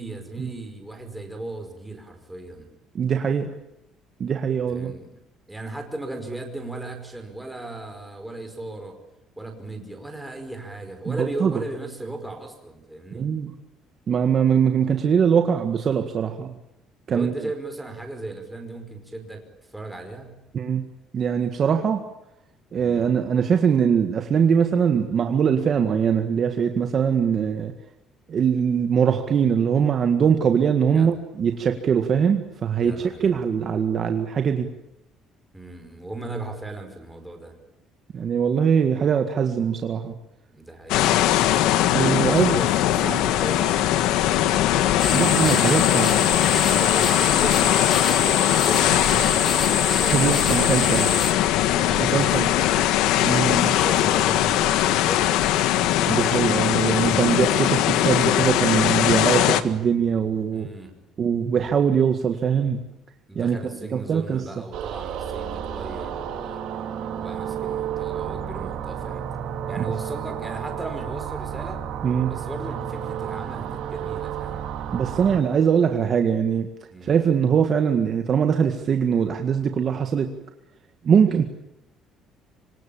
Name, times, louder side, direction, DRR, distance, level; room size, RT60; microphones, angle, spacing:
voice 1, 0.0-2.7 4.7-5.1 5.5-9.0 9.4-13.3 17.1-19.4 19.7-20.4 22.8-23.1 30.9-31.1 32.8-33.4 35.5-37.5 40.5-41.5 42.2-45.0 45.7-45.8 46.7-50.3 51.7-52.9 53.3-55.7 60.5-60.9 63.3-66.6 67.1-69.2 69.7-71.8 72.3-74.6 76.9-77.2, right 2 dB, 5° right, 4 dB, 5.3 m, -37 dB
voice 2, 2.9-3.5 4.2-4.9 11.1-11.5 13.1-13.5 14.1-16.6 17.1-17.3 20.5-20.8 21.1-22.0 22.7-27.7 28.3-34.7 38.1-40.1 41.9-42.6 43.0-43.2 45.1-46.1 50.0-51.1 51.9-52.5 53.2-53.8 56.1-60.7 61.2-62.8 63.3-63.6 63.9-64.5 72.0-72.3 74.9-76.7 77.0-80.4 81.0-81.4, right 7 dB, 35° right, 6 dB, 1.8 m, -22 dB
sound 1, 40.9-59.6, left 13 dB, 85° left, 1.7 m, -20 dB
sound 2, 45.0-51.3, left 4 dB, 25° left, 3.0 m, -26 dB
sound 3, 64.7-75.4, right 9 dB, 65° right, 5.2 m, -31 dB
26.0 x 26.0 x 8.8 m, 0.83 s
cardioid pair, 165°, 0 cm